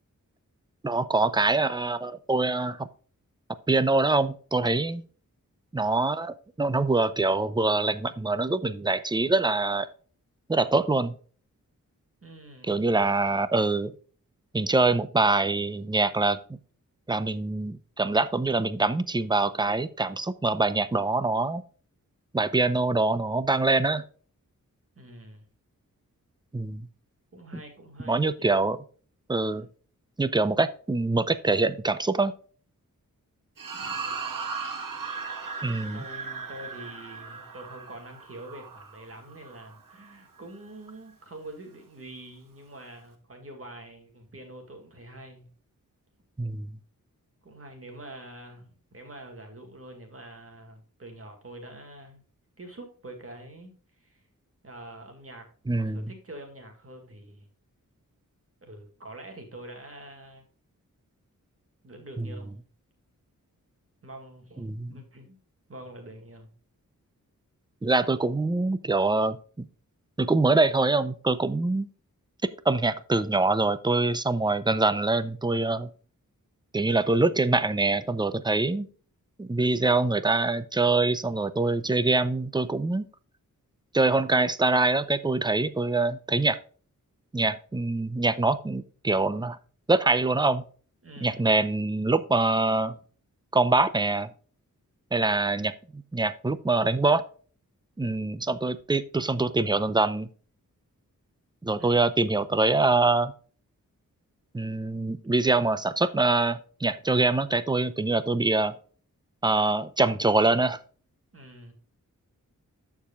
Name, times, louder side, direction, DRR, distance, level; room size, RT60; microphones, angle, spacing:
voice 1, 0.8-2.9 3.7-5.0 5.7-9.9 10.5-11.1 12.7-13.9 14.5-16.6 17.1-21.6 22.3-24.0 26.5-26.9 28.1-28.8 29.3-29.7 30.2-32.3 35.6-36.0 46.4-46.8 55.7-56.1 62.2-62.3 64.6-64.9 67.8-69.7 70.2-71.9 72.6-75.9 76.7-78.9 79.4-83.0 83.9-86.6 87.3-89.6 89.9-90.6 91.2-92.9 93.5-94.3 95.1-97.2 98.0-100.3 101.6-103.3 104.5-108.8 109.4-110.8, right 3 dB, 15° right, 14 dB, 0.5 m, -24 dB
voice 2, 12.2-12.9 25.0-25.5 27.3-28.5 33.7-34.1 35.9-45.5 47.4-52.2 52.6-54.2 54.6-55.5 55.7-57.5 58.6-60.5 61.8-62.6 64.0-65.4 65.7-66.5 91.0-91.6 101.8-102.1 111.3-111.7, right 1 dB, 45° right, 4 dB, 2.1 m, -45 dB
sound 1, 33.6-40.1, right 5 dB, 80° right, 1.4 m, -37 dB
14.0 x 4.8 x 2.4 m, 0.41 s
wide cardioid pair, 120°, 33 cm